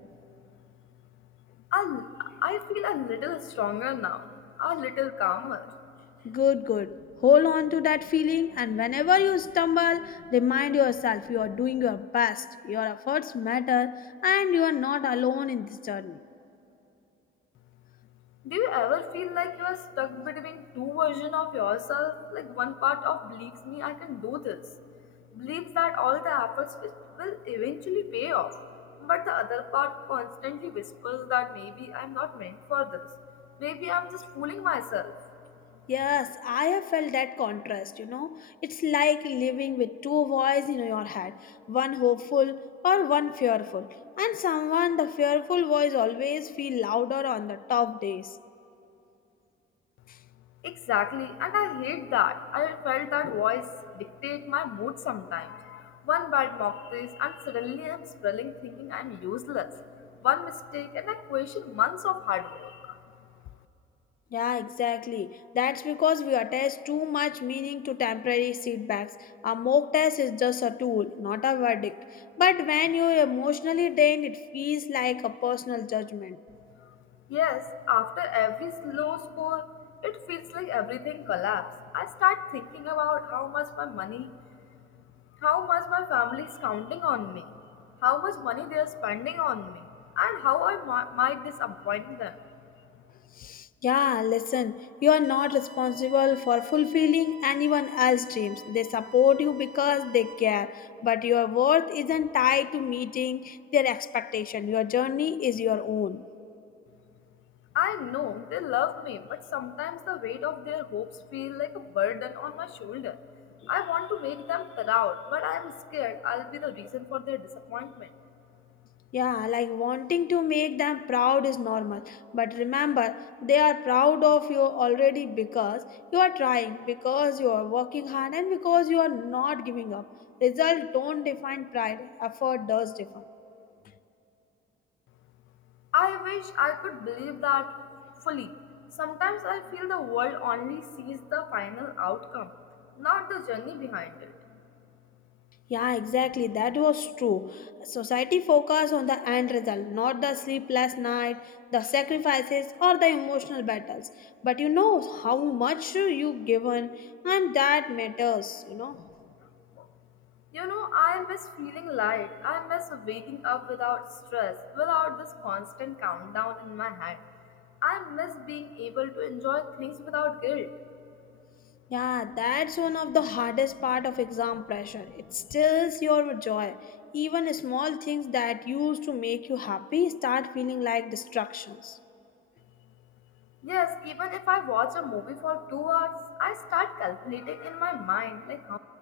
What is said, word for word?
I, I feel a little stronger now, a little calmer. Good, good. Hold on to that feeling, and whenever you stumble, remind yourself you are doing your best. Your efforts matter, and you are not alone in this journey. Do you ever feel like you are stuck between two versions of yourself? Like one part of believes me I can do this, believes that all the efforts will will eventually pay off, but the other part constantly whispers that maybe I'm not meant for this. Maybe I'm just fooling myself. Yes, I have felt that contrast, you know. It's like living with two voices in your head, one hopeful or one fearful. And someone, the fearful voice always feel louder on the tough days. Exactly, and I hate that. I felt that voice dictate my mood sometimes. One bad mock twist, and suddenly I'm spiraling thinking I'm useless. One mistake, and I question months of hard work. Yeah, exactly. That's because we attach too much meaning to temporary setbacks. A mock test is just a tool, not a verdict. But when you're emotionally drained, it feels like a personal judgment. Yes, after every slow score, it feels like everything collapsed. I start thinking about how much my money, how much my family is counting on me, how much money they are spending on me, and how I mi- might disappoint them. Yeah, listen, you are not responsible for fulfilling anyone else's dreams. They support you because they care, but your worth isn't tied to meeting their expectation. Your journey is your own. I know they love me, but sometimes the weight of their hopes feel like a burden on my shoulder. I want to make them proud, but I am scared I'll be the reason for their disappointment. Yeah, like wanting to make them proud is normal. But remember, they are proud of you already because you are trying, because you are working hard, and because you are not giving up. Results don't define pride, effort does define. I wish I could believe that fully. Sometimes I feel the world only sees the final outcome, not the journey behind it. Yeah, exactly. That was true. Society focus on the end result, not the sleepless night, the sacrifices, or the emotional battles. But you know how much you given, and that matters. You know. You know, I miss feeling light. I miss waking up without stress, without this constant countdown in my head. I miss being able to enjoy things without guilt. Yeah, that's one of the hardest part of exam pressure. It steals your joy. Even small things that used to make you happy start feeling like distractions. Yes, even if I watch a movie for two hours, I start calculating in my mind like how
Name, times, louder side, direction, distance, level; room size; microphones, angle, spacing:
voice 1, 1.7-5.7 18.4-24.7 25.3-28.6 29.0-33.1 33.6-35.1 50.6-59.7 60.2-63.0 76.9-77.0 77.3-79.7 80.0-84.3 85.4-87.5 88.0-89.9 90.2-92.4 107.7-113.2 113.7-118.1 135.9-137.8 138.2-138.5 139.0-142.5 143.0-144.3 158.9-159.1 159.8-159.9 160.5-167.2 167.8-170.7 183.6-188.8, left 12 dB, 75° left, 0.8 m, -30 dB
voice 2, 6.2-6.9 7.2-16.2 35.9-43.9 44.2-48.3 64.3-72.0 72.4-76.4 93.4-106.2 119.1-125.9 126.1-130.0 130.4-133.2 145.7-154.1 154.4-159.0 171.9-176.8 177.1-182.0, left 9 dB, 45° left, 0.6 m, -26 dB
sound 1, 95.2-100.3, right 5 dB, 45° right, 3.7 m, -48 dB
27.5 x 25.5 x 8.0 m
cardioid pair, 90°, 20 cm